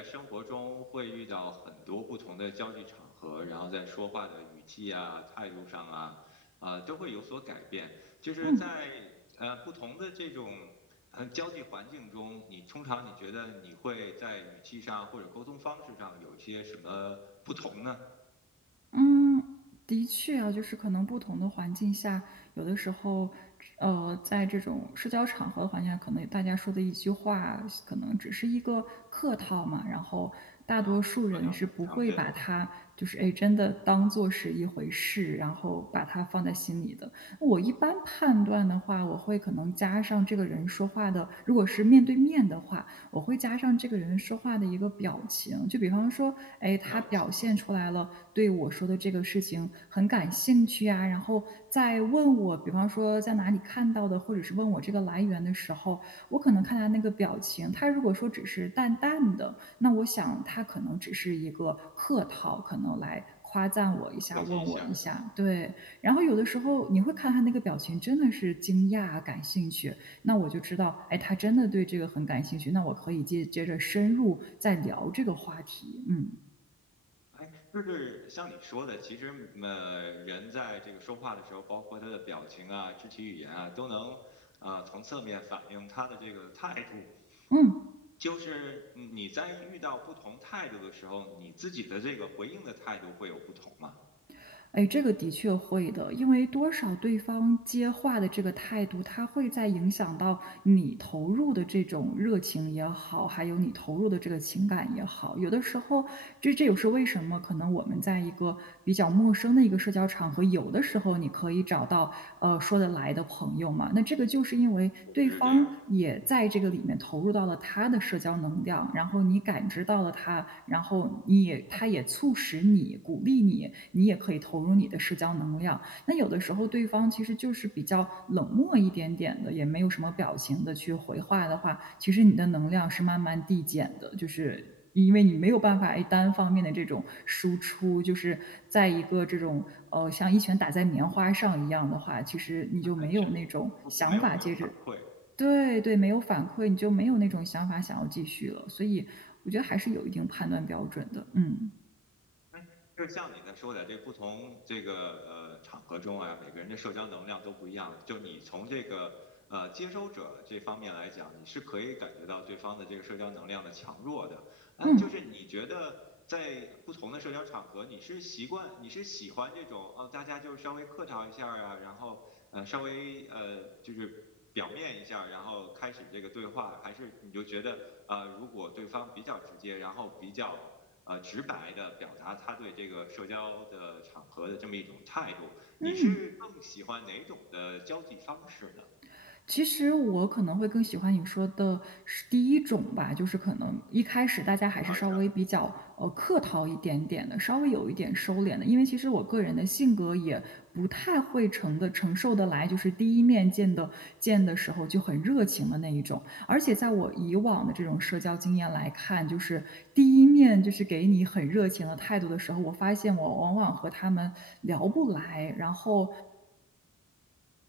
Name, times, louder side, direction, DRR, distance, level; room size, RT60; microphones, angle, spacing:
voice 1, 0.0-10.7 11.1-17.2 17.5-18.0 30.7-31.0 31.3-32.2 46.8-47.5 64.3-65.2 77.3-87.5 88.2-94.0 115.1-115.7 143.0-143.3 143.8-144.5 144.8-145.0 152.5-152.6 153.0-165.9 166.3-174.1 174.5-180.7 181.1-188.9 194.8-195.2, left 3 dB, 65° left, 3 dB, 1.8 m, -40 dB
voice 2, 18.9-19.4 19.9-76.3 87.5-87.7 94.4-134.6 134.9-144.7 145.4-151.7 164.8-165.0 185.8-186.2 189.1-216.2, right 2 dB, 30° right, 9 dB, 1.0 m, -28 dB
21.5 x 16.5 x 8.3 m, 0.96 s
wide cardioid pair, 45°, 32 cm